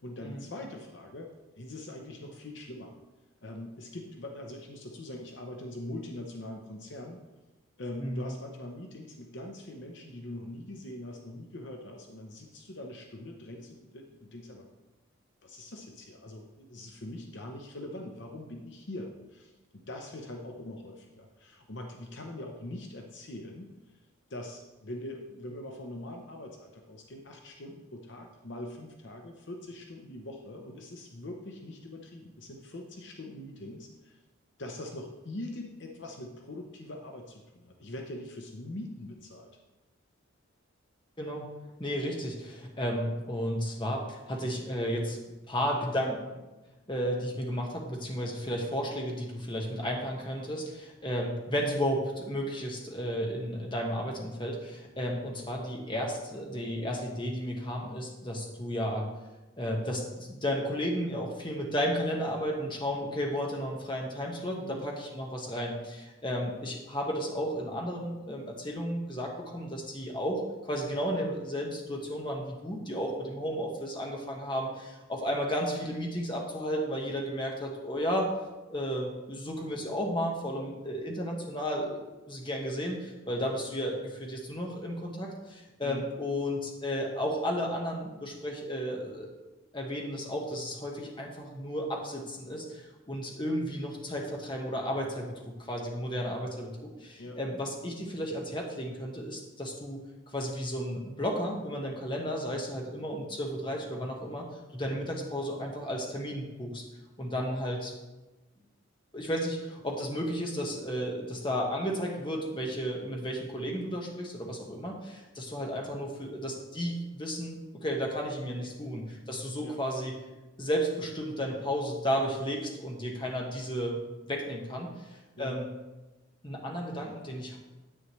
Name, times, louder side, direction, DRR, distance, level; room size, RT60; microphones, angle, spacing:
voice 1, 0.0-3.0 3.4-7.2 7.8-14.7 15.4-24.0 24.3-34.2 34.6-39.5 64.6-64.9 85.8-86.1 97.2-97.4 119.6-119.8 125.4-125.6, left 1 dB, 60° left, 2 dB, 0.8 m, -43 dB
voice 2, 8.0-8.3 41.2-41.5 41.8-45.2 45.5-46.4 46.9-59.1 59.6-70.4 70.7-78.3 78.7-89.3 89.7-95.3 95.7-100.0 100.3-104.5 104.7-106.8 107.2-107.9 109.1-120.1 120.6-124.0 124.2-125.7 126.4-127.6, equal, 25° left, 0 dB, 1.4 m, -33 dB
9.8 x 8.5 x 3.2 m, 1.1 s
head